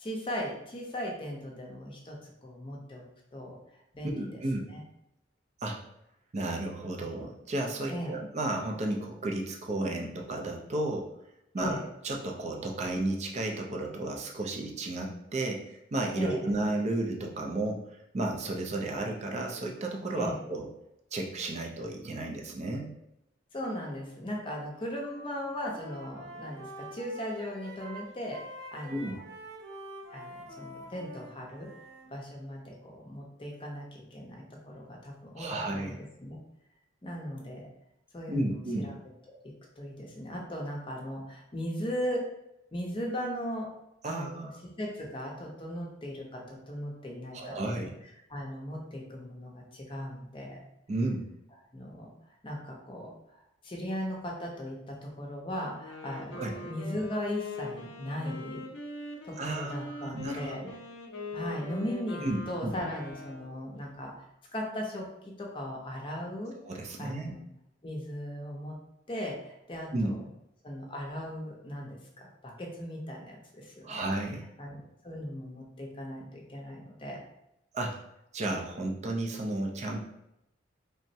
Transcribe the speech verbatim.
小さい小さいテントでもひとつこう持っておくと便利でうんうん。すね。あ、なるほど。じゃあ、そういった、ええ。まあ、ほんとに国立公園とかだと、まあ、ええ。ちょっとこう都会に近いところとは少し違って、まあ、ええ。色んなルールとかも、まあ、それぞれあるから、そういったところはええ。こうチェックしないといけないんですね。そうなんです。なんかあの車はその、なんですか、駐車場に停めて、あうん。のあの、そのテントを張る場所までこう持っていかなきゃいけないところが多分多いと思うんではい。すね。なので、そういうのを調うんうん。べていくといいですね。あとなんかあの、水水場のああの、あ。施設が整っているか整っていないかで、はい。あの、持っていくものが違うので、うん。あの、なんかこう、知り合いの方と行ったところは、あはい。の、水が一切ないとこあろだったあ、なるほんで、ど。はい、飲み水うんうん。とさらにその、なんか使った食器とかを洗う、そうですね。あの、水を持って、で、あうん。と、その洗う、なんですか、バケツみたいなやつですよね。はい。あの、そういうのも持っていかないといけないので。あ、じゃあほんとにそのキャン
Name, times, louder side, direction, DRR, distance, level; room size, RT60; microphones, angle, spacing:
voice 1, 0.0-2.2 2.4-3.1 3.3-3.6 3.9-4.8 7.9-8.2 11.6-11.9 16.1-16.5 20.2-20.4 23.5-28.4 28.7-29.1 30.1-31.7 32.1-36.4 37.0-37.7 38.1-38.9 39.3-39.4 39.8-42.3 42.7-43.7 44.0-44.5 44.8-47.8 48.3-50.6 51.7-52.1 52.4-53.1 53.6-58.6 59.2-60.6 61.3-64.1 64.5-66.5 67.0-67.5 67.8-68.8 69.1-70.2 70.6-74.0 74.6-77.2, equal, 25° left, -2 dB, 0.6 m, -38 dB
voice 2, 4.0-4.7 5.6-5.8 6.3-11.1 11.5-11.8 12.0-20.7 21.1-22.9 28.9-29.2 35.4-35.9 38.3-38.9 44.0-44.6 47.3-47.9 50.9-51.2 56.4-56.5 59.4-60.7 62.2-62.7 66.7-67.3 69.9-70.2 73.8-74.4 77.7-78.0 78.3-80.1, right 2 dB, 35° right, 1 dB, 0.4 m, -33 dB
Wind instrument woodwind instrument, 24.8-25.2 25.5-32.1, right 1 dB, 90° right, 1.2 m, -46 dB
Wind instrument woodwind instrument 2, 55.7-63.6, left 2 dB, 80° left, 0.5 m, -42 dB
3.4 x 2.0 x 2.7 m, 0.84 s
head